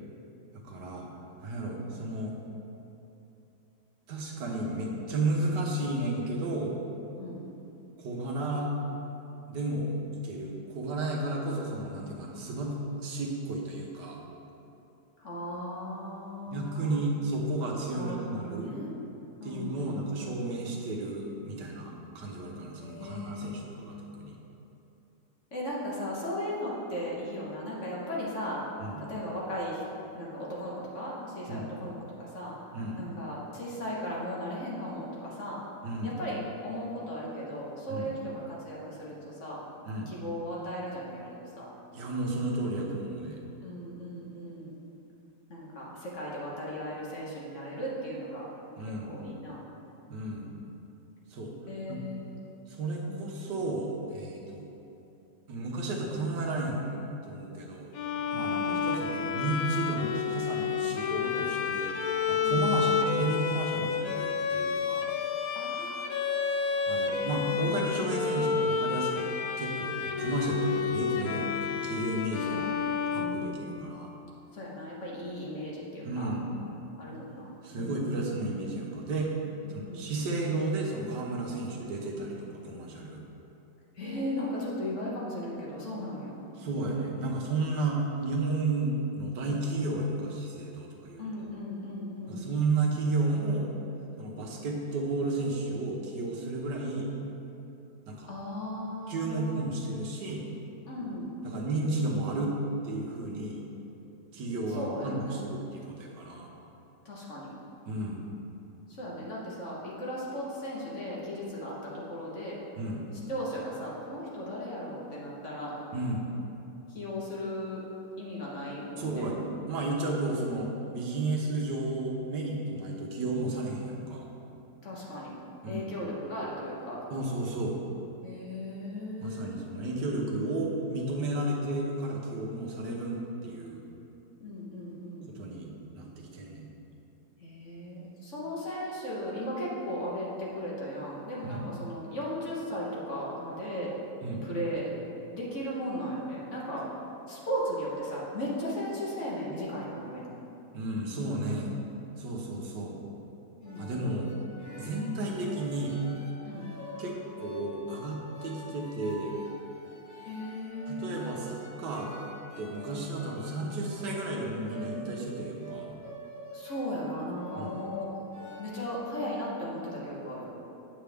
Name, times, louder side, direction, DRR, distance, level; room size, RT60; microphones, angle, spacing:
voice 1, 0.5-1.1 1.4-2.4 4.1-6.8 8.0-8.7 9.5-10.0 10.2-12.7 13.0-14.2 16.5-18.7 19.4-24.4 28.8-29.0 31.5-31.7 32.7-33.0 35.8-36.2 37.9-38.1 39.8-40.1 41.9-43.4 48.8-49.2 50.1-50.5 51.3-51.5 51.9-52.0 52.7-54.7 55.5-58.0 58.3-61.9 62.3-65.0 66.9-72.6 73.1-74.1 76.0-76.5 77.6-79.3 79.7-83.2 86.6-91.2 92.3-93.7 94.2-97.1 98.1-98.3 99.1-100.5 101.4-102.5 102.8-103.6 104.3-106.5 107.9-108.2 112.8-113.0 115.9-116.2 119.0-124.3 125.6-125.9 127.1-127.8 129.2-133.8 135.3-136.7 141.4-141.7 144.2-144.4 150.7-151.7 152.2-153.0 153.8-154.3 154.8-156.0 157.0-159.3 160.9-162.1 162.6-166.0 167.6-167.8, right 2 dB, 80° right, -1 dB, 1.6 m, -33 dB
voice 2, 7.2-7.5 15.2-17.2 17.9-19.0 19.4-20.3 22.8-23.6 25.5-28.6 29.0-29.8 30.1-32.5 33.0-35.6 36.0-39.6 40.1-41.7 43.6-44.8 45.5-48.5 48.9-49.6 51.7-52.4 53.1-53.3 58.4-58.9 62.4-62.6 65.5-66.9 67.3-68.7 72.5-72.8 73.2-73.9 74.5-76.3 77.0-78.2 79.6-80.1 83.9-86.4 91.2-92.5 98.3-99.8 100.9-101.3 104.8-105.4 107.0-107.5 109.0-112.6 113.3-115.8 116.9-117.8 118.2-119.3 124.8-125.3 125.7-127.0 128.2-129.5 134.4-135.3 137.4-143.9 144.4-144.9 145.3-146.9 147.3-150.3 153.6-154.2 156.4-156.7 160.2-161.3 166.5-168.2 168.6-170.5, equal, 45° left, -5 dB, 1.5 m, -37 dB
Bowed string instrument, 57.9-74.0, left 6 dB, 70° left, 0.9 m, -30 dB
sound 1, 153.6-169.0, equal, 20° left, 0.4 m, -46 dB
8.3 x 7.5 x 3.5 m, 2.9 s
omnidirectional pair, 1.8 m